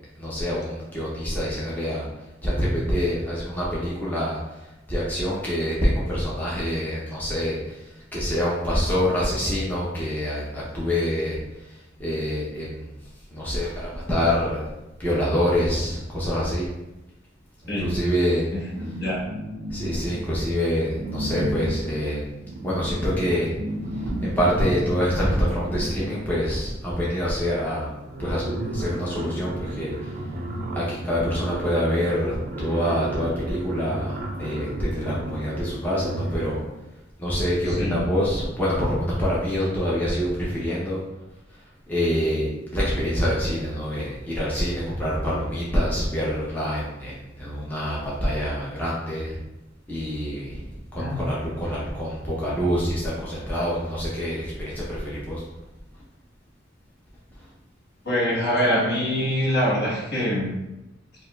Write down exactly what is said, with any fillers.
no sé, a un guionista diciéndole a ChatGPT, haz una película de acción que tenga un personaje, no sé, que sea un pastor asesino que actúe, eh, en, no sé, para matar violadores, cosas así. Inclusive, yeah. sí, sí, inclusive, no sé, pues, eh, bueno, siento que en parte todas estas plataformas de streaming, pues, han venido a ser, a, pues, a ser una solución, porque aquí cada persona pueda ver toda, toda película eh, desde la comunidad de su casa, ¿no? Pero no sé qué opinas vos. Bueno, por lo menos para mí yo todavía sigo prefiriendo eh, la experiencia del cine, ¿no? Eh, ir al cine, comprar palomitas, verla en, en, en una pantalla grande y con, con, la, con, la, con poca luz y estar concentrado. No sé qué experiencia preferís vos. Pues a ver, a mí la verdad es que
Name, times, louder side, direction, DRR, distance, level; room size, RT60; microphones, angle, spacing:
voice 1, 0.2-2.1 2.4-12.9 13.3-14.6 15.0-16.7 17.6-18.5 19.7-22.3 22.6-23.5 23.9-27.9 28.2-30.1 30.7-36.6 37.2-41.0 41.5-41.6 41.9-49.4 49.9-55.4, equal, 10° left, -7 dB, 0.5 m, -26 dB
voice 2, 18.5-19.2 37.7-38.0 51.0-51.1 58.0-60.5, equal, 55° left, -5 dB, 1.1 m, -24 dB
sound 1, 18.6-20.4 20.9-26.6 27.5-27.6 27.9-36.8, right 1 dB, 50° right, 0.4 m, -33 dB
4.7 x 2.3 x 2.2 m, 0.98 s
head